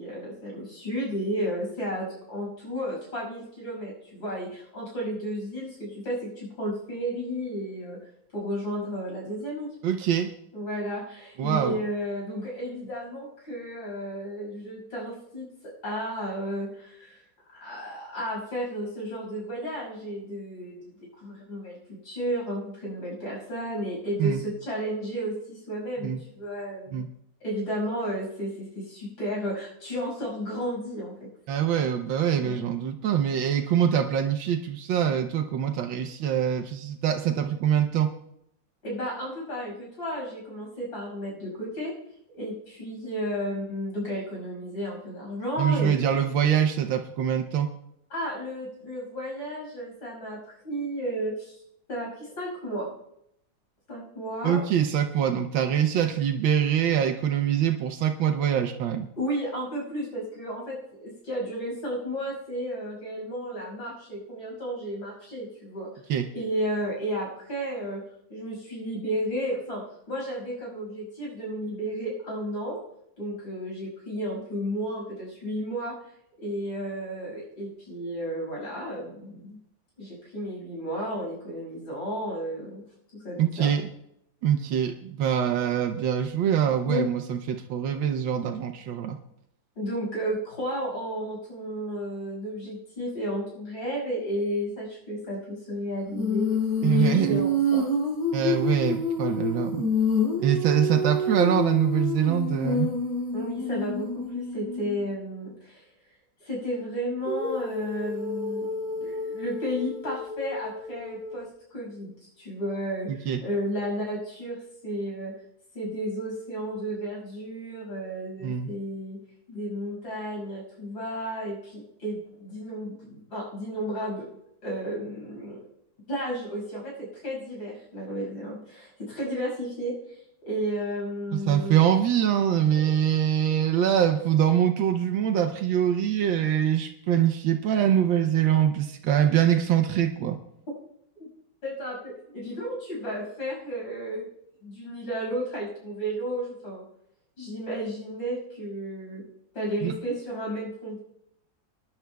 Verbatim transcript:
heu, celle au sud et heu, c'est à t en tout, heu, trois mille kilomètres, tu vois? Et entre les deux îles, ce que tu fais, c'est que tu prends le ferry et heu, pour rejoindre, heu, la deuxième île. OK. Voilà et Waouh! heu, donc évidemment que, heu, je t'incite à, heu, à à faire, heu, ce genre de voyage et de de découvrir de nouvelles cultures, rencontrer de nouvelles personnes et et de Mmh. se challenger aussi soi-même, Mmh. tu vois? Heu, Mmh. évidemment, heu, c'est c'est c'est super, heu, tu en sors grandi, en fait. Ah ouais, heu, bah, ouais, beh, Mmh. j'en doute pas, mais et comment tu as planifié tout ça, heu, toi, comment tu as réussi à tu ça t'a ça t'a pris combien de temps? Et bah, un peu pareil que toi, j'ai commencé par mettre de côté et puis, hem, donc à économiser un peu Non, mais d'argent je voulais et dire le voyage, ça t'a pris combien de temps? Ah, le le voyage, ça m'a pris, heu, ça m'a pris cinq mois. cinq mois. OK, cinq mois, donc tu as réussi à te libérer, à économiser pour cinq mois de voyage, quand même? Oui, un peu plus parce qu'en fait, ce qui a duré cinq mois, c'est, heu, réellement la marche et combien de temps j'ai marché, tu vois? OK. Et heu et après, heu, je me suis libérée enfin, moi, j'avais comme objectif de me libérer un an, donc heu, j'ai pris un peu moins, peut-être huit mois et heu et puis, heu, voilà, hem, j'ai pris mes huit mois en économisant, heu, tout ça, tout OK. ça. OK. Bah, bien joué, hein. Ouais, Donc moi, ça me fait trop rêver ce genre d'aventure-là. Donc heu, crois en ton, heu, objectif et en ton rêve et sache que ça peut se réaliser si tu Ouais. es en force. Heu, ouais, oh là là et ça ça t'a plu alors la Nouvelle-Zélande, heu? Oui, ça m'a beaucoup plu, c'était, hem, c'était vraiment, hem, le pays parfait après post-covid, tu vois? Heu OK. heu, la nature, c'est, heu, c'est des océans de verdure, heu, Mmh. c'est des montagnes à tout va et puis et d'innomb enfin, d'innombrables, hem, plages aussi. En fait, c'est très divers, la Nouvelle-Zélande. C'est très diversifié et Ça fait hem envie, hein, mais là, pour dans mon tour du monde, a priori, heu, je planifiais pas la Nouvelle-Zélande, parce c'est quand même bien excentré, quoi. Peut-être un peu et puis comment tu vas faire, heu, d'une île à l'autre avec ton vélo? J enfin, j'imaginais que tu allais Mmh. rester sur un même con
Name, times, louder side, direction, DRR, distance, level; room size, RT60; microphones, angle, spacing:
voice 1, 0.0-8.0 8.3-9.7 10.5-15.4 15.8-17.2 17.6-20.9 21.2-27.0 27.4-31.3 32.4-32.6 38.8-41.9 42.3-45.9 48.1-51.6 51.9-52.9 53.9-54.6 59.2-65.9 66.3-68.0 68.3-69.8 70.1-72.8 73.2-75.9 76.4-79.6 80.0-82.8 83.1-83.7 86.9-87.1 89.8-96.5 96.8-97.8 103.3-105.8 106.4-111.4 111.7-112.1 112.4-114.6 114.8-115.3 115.7-119.2 119.5-124.3 124.6-125.6 126.1-130.2 130.5-131.8 132.7-132.9 141.2-141.3 141.6-144.2 144.6-146.8 147.4-149.2 149.5-151.0, equal, 85° left, -2 dB, 6.8 m, -33 dB
voice 2, 9.8-10.3 11.4-11.8 24.2-24.4 26.0-26.2 26.9-27.1 31.5-38.1 45.6-47.7 54.4-59.1 66.1-66.2 83.4-83.9 84.4-89.2 96.8-97.4 98.3-99.8 100.4-102.9 113.1-113.4 118.4-118.7 131.5-140.4 149.8-149.9, right 9 dB, 85° right, 5 dB, 1.6 m, -24 dB
Female singing, 96.2-105.0 107.2-111.5, left 2 dB, 70° left, 5.9 m, -28 dB
26.5 x 10.5 x 2.3 m, 0.75 s
omnidirectional pair, 2.1 m